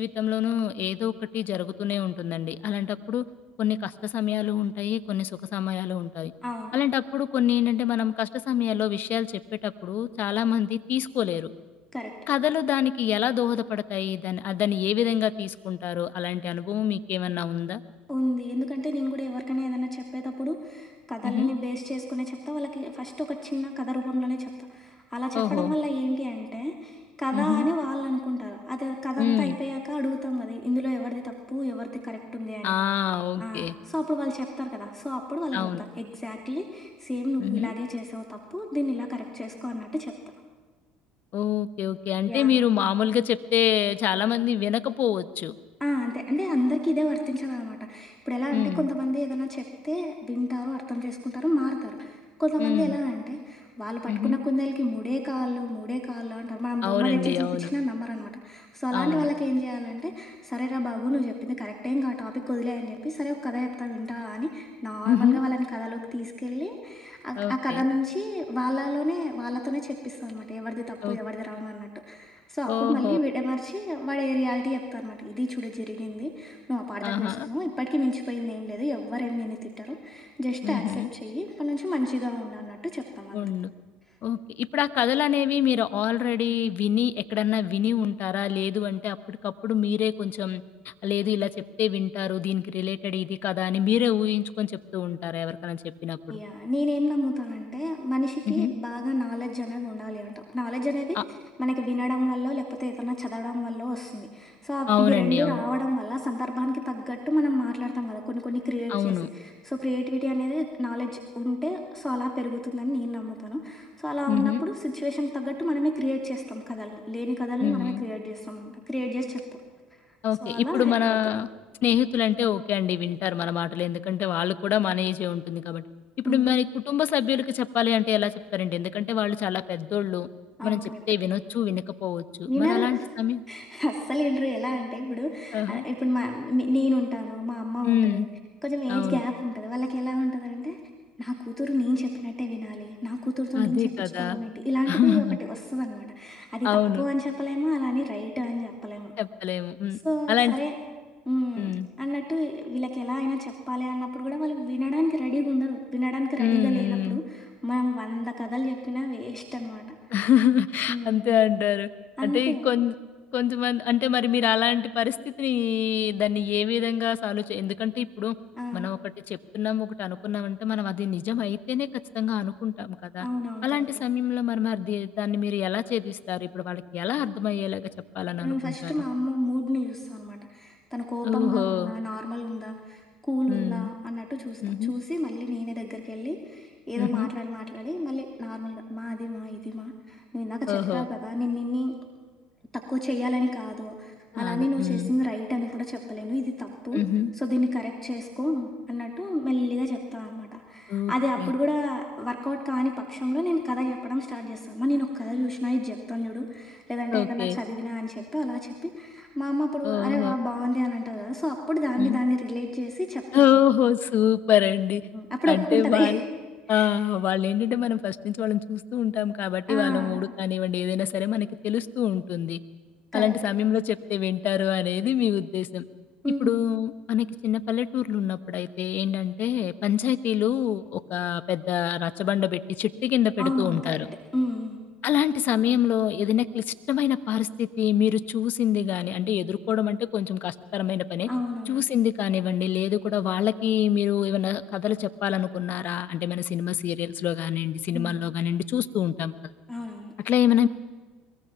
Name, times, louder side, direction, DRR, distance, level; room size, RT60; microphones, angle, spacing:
voice 1, 0.0-3.2 3.6-6.3 6.7-11.5 12.3-17.8 21.2-21.5 25.3-25.7 27.3-27.7 29.2-29.6 32.6-33.7 35.5-35.8 37.4-37.7 41.3-45.6 48.5-48.9 52.6-53.0 54.1-54.4 56.8-57.7 58.9-59.3 65.0-65.4 67.4-67.8 71.0-71.2 72.7-73.2 77.0-77.5 80.6-81.1 83.3-83.7 84.2-91.5 91.8-96.4 98.5-98.7 101.1-101.2 104.9-105.6 108.9-109.3 114.3-114.6 117.6-118.0 120.2-121.5 121.8-125.8 126.2-130.3 130.6-133.4 135.5-135.8 137.8-138.3 138.9-139.2 143.5-144.4 144.9-145.4 146.6-147.1 149.2-150.0 150.3-150.5 151.6-151.9 156.4-157.2 160.1-161.9 162.2-162.9 163.3-168.4 168.7-171.9 172.1-173.3 173.6-177.9 178.1-178.9 181.2-181.9 183.5-183.9 184.6-184.9 187.0-187.3 190.7-191.1 194.3-195.1 196.9-197.3 200.9-201.5 207.1-207.6 209.8-210.4 212.0-212.2 213.3-215.0 215.5-216.2 216.7-222.6 223.1-225.9 226.4-234.1 235.0-241.3 241.7-249.3 250.2-250.7, left 10 dB, 55° left, 13 dB, 1.0 m, -26 dB
voice 2, 6.4-6.8 11.9-12.1 18.1-32.7 33.4-40.1 42.3-42.6 45.8-83.5 96.3-101.2 101.6-119.4 120.4-121.2 126.2-126.6 130.6-131.0 132.5-132.9 133.5-138.3 138.6-140.8 141.2-143.9 144.2-149.1 150.0-150.7 151.3-151.7 152.0-159.8 160.9-161.2 162.2-162.7 168.6-168.9 173.2-174.0 178.4-191.9 192.9-197.0 197.3-213.5 215.1-216.1 216.7-216.9 219.7-220.2 223.1-223.3 226.2-226.6 233.4-234.0 234.3-234.8 241.3-241.8 247.9-248.2 249.7-250.1, left 1 dB, 10° left, 1 dB, 3.0 m, -29 dB
22.5 x 22.5 x 5.9 m, 1.4 s
hypercardioid pair, 65°, 4 cm